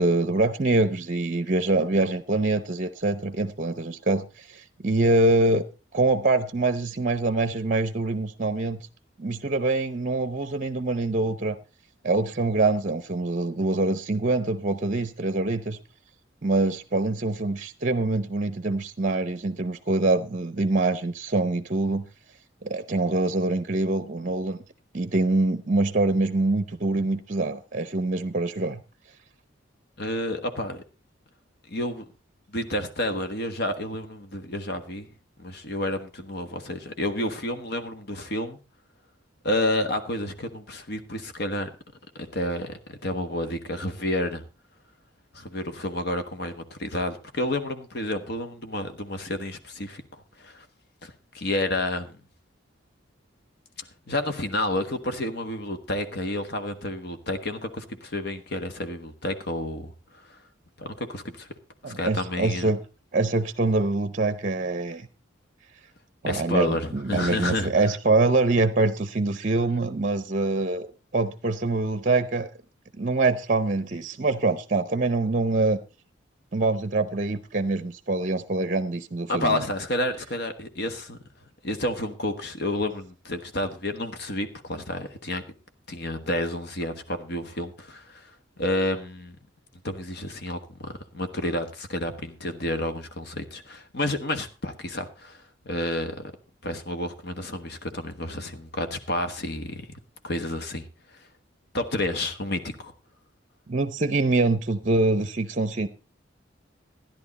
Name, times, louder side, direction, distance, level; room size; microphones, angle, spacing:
voice 1, 0.0-5.6 5.9-8.8 9.2-11.5 12.0-15.8 16.4-22.1 22.6-24.6 24.9-28.8 61.8-62.8 63.1-65.1 66.2-70.9 71.1-72.5 73.0-75.8 76.5-79.6 103.7-105.9, right 2 dB, 40° right, 0.7 m, -24 dB
voice 2, 30.0-30.8 31.7-32.0 32.5-35.1 35.4-38.6 39.4-41.7 42.3-44.4 45.3-50.0 50.4-50.6 51.0-52.2 54.1-59.9 60.3-60.4 60.8-61.5 61.9-62.7 66.2-67.7 79.3-81.2 81.6-85.4 85.9-88.3 88.6-89.4 89.8-96.3 96.6-99.9 100.2-100.8 101.7-102.9, left 1 dB, 60° left, 1.4 m, -30 dB
13.5 x 10.5 x 4.2 m
head